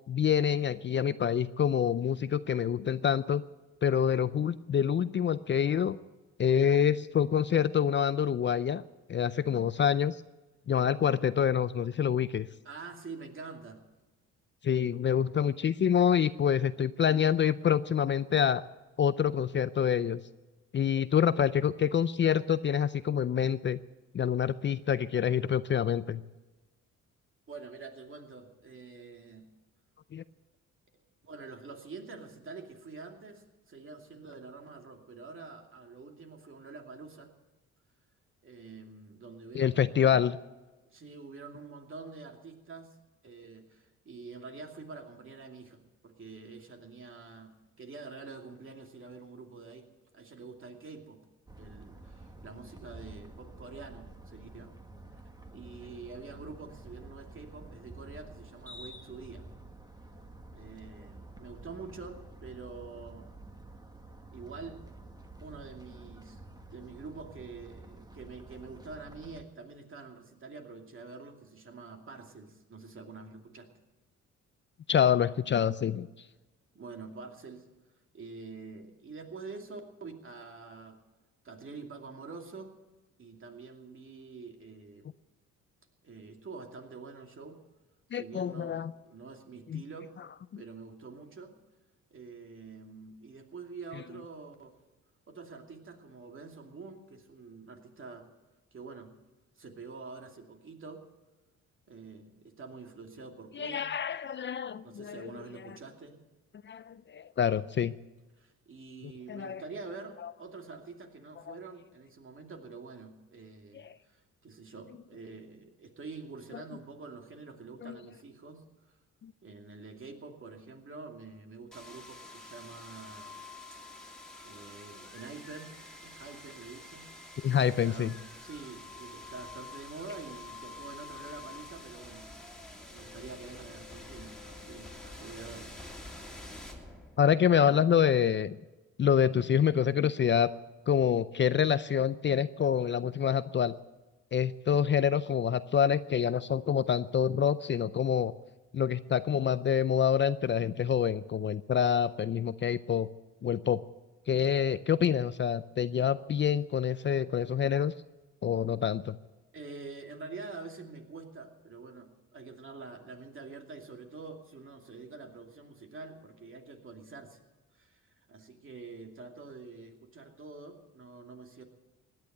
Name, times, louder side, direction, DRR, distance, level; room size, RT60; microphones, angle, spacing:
voice 1, 0.1-3.4 3.8-6.0 6.4-8.8 9.1-10.2 10.7-12.5 14.6-18.6 19.0-20.2 20.7-23.8 24.1-26.2 30.1-30.2 39.5-40.4 74.9-76.1 88.1-88.9 89.7-89.8 103.6-105.2 106.7-108.0 109.3-109.6 111.5-111.6 113.7-113.8 117.8-118.0 119.2-119.3 127.4-128.1 137.2-138.6 139.0-140.5 140.9-143.7 144.3-148.3 148.7-153.1 153.4-153.8 154.3-157.9 158.4-159.2, left 8 dB, 40° left, 15 dB, 0.5 m, -27 dB
voice 2, 12.6-13.8 27.5-29.5 31.2-37.3 38.4-40.1 40.9-43.0 43.2-49.9 50.1-51.2 51.6-54.7 55.1-55.2 55.5-59.5 60.5-63.3 64.3-64.8 65.4-66.4 66.7-73.7 76.7-77.6 78.1-81.0 81.4-82.8 83.2-85.1 86.0-87.6 88.1-90.1 90.5-91.5 92.1-94.7 95.3-98.3 98.7-99.1 99.6-101.0 101.9-103.9 104.8-106.2 108.4-118.6 118.9-119.0 119.4-123.3 124.4-125.7 126.0-127.1 127.8-132.3 132.9-135.7 159.5-167.4 167.7-171.6, right 4 dB, 45° right, 3 dB, 2.6 m, -46 dB
sound 1, 51.5-69.4, right 2 dB, 15° right, 1.5 m, -50 dB
sound 2, 121.7-137.5, left 2 dB, ahead, 3.1 m, -47 dB
17.0 x 10.5 x 7.9 m, 1.1 s
cardioid pair, 90°, 30 cm